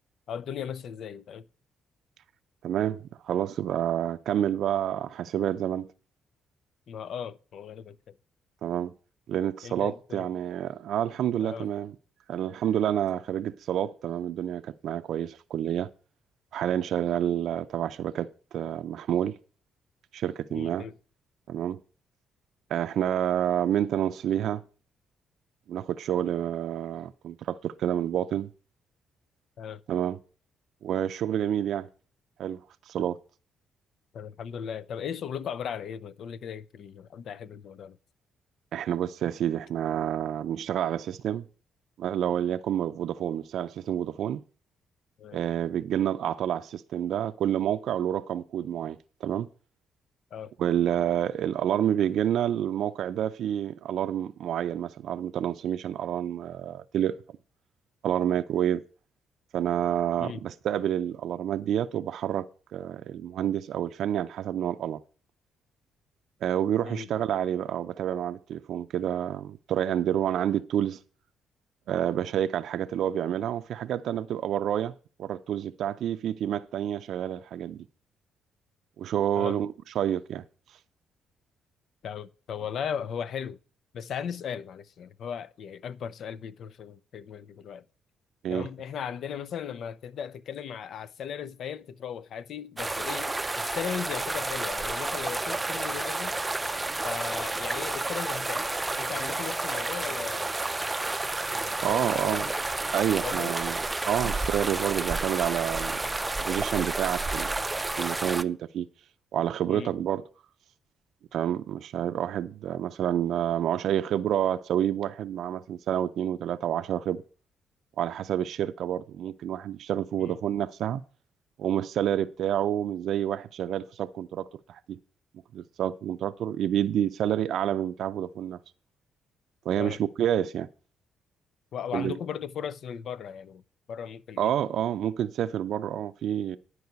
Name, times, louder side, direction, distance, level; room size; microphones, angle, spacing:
voice 1, 0.3-1.5 6.9-8.1 9.6-10.3 11.4-11.7 20.5-20.9 29.6-29.8 34.1-38.0 45.2-45.4 50.3-50.5 60.2-60.4 66.8-67.1 79.4-79.6 82.0-83.6 83.9-87.8 88.5-93.3 93.6-96.3 97.0-98.7 99.0-100.6 101.5-102.6 102.9-103.0 103.2-103.6 104.2-104.3 109.7-109.9 120.2-120.4 129.8-130.0 131.7-133.6 133.9-134.5, left 8 dB, 65° left, 0.6 m, -37 dB
voice 2, 2.6-5.9 8.6-8.9 9.3-11.9 12.3-15.9 16.5-19.4 20.1-20.9 21.5-21.8 22.7-24.6 25.7-28.5 29.9-30.2 30.8-31.9 32.4-32.6 32.9-33.2 38.7-41.5 42.0-44.4 45.3-49.5 50.6-57.2 58.0-58.8 59.5-65.0 66.4-71.0 71.9-77.8 79.0-80.4 88.4-88.7 101.8-102.5 102.9-103.8 104.0-106.0 106.4-107.5 108.0-108.9 109.3-110.3 111.3-117.2 118.0-121.0 121.6-125.0 125.5-128.6 129.7-130.7 131.9-132.2 134.4-136.6, right 10 dB, 75° right, 0.5 m, -28 dB
sound 1, 92.8-108.4, right 2 dB, 15° right, 0.5 m, -31 dB
10.5 x 4.7 x 8.0 m
cardioid pair, 90°, 0 cm